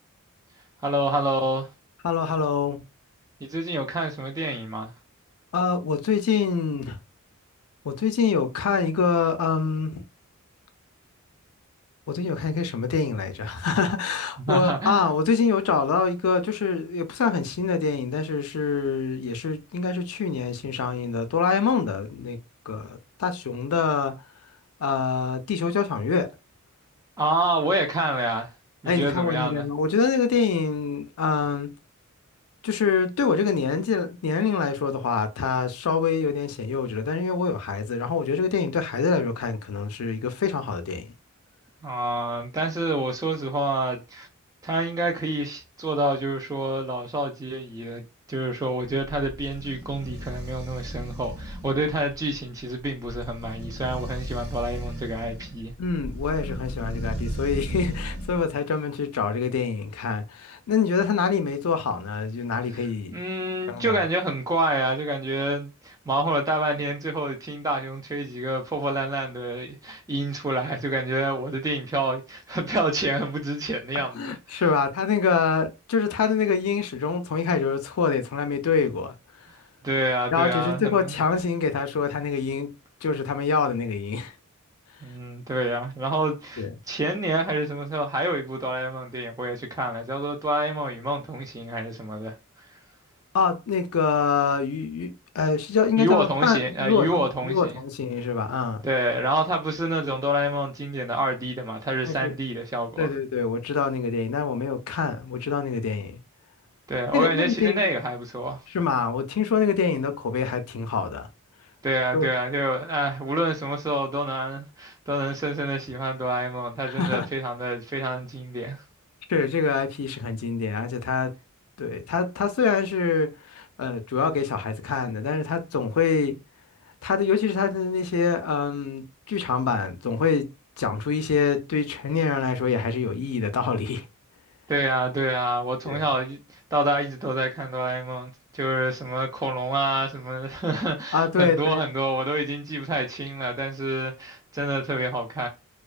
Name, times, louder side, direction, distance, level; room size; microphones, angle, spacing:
voice 1, 0.8-1.7 3.4-4.9 14.4-15.1 27.2-28.5 28.8-29.7 41.8-44.3 44.6-48.0 48.3-55.7 62.7-62.9 63.1-74.6 79.8-81.1 85.0-92.3 96.0-97.8 98.8-103.1 106.9-108.6 111.8-118.8 134.7-136.4 136.7-145.5, right 1 dB, 15° right, 0.4 m, -27 dB
voice 2, 2.0-2.8 5.5-7.0 7.8-10.0 12.1-22.4 22.7-24.1 24.8-26.3 28.9-31.7 32.6-41.1 55.8-63.2 63.7-64.0 74.1-79.1 80.3-82.7 83.0-84.3 86.6-86.7 93.3-98.8 102.1-102.3 103.0-106.2 107.1-107.8 108.7-111.3 112.1-112.3 116.9-117.3 119.3-121.3 121.8-126.3 127.0-130.5 130.8-134.0 135.9-136.0 141.1-141.8, left 5 dB, 80° left, 0.4 m, -25 dB
sound 1, 49.1-58.5, right 1 dB, 90° right, 1.3 m, -35 dB
2.3 x 2.2 x 2.4 m
head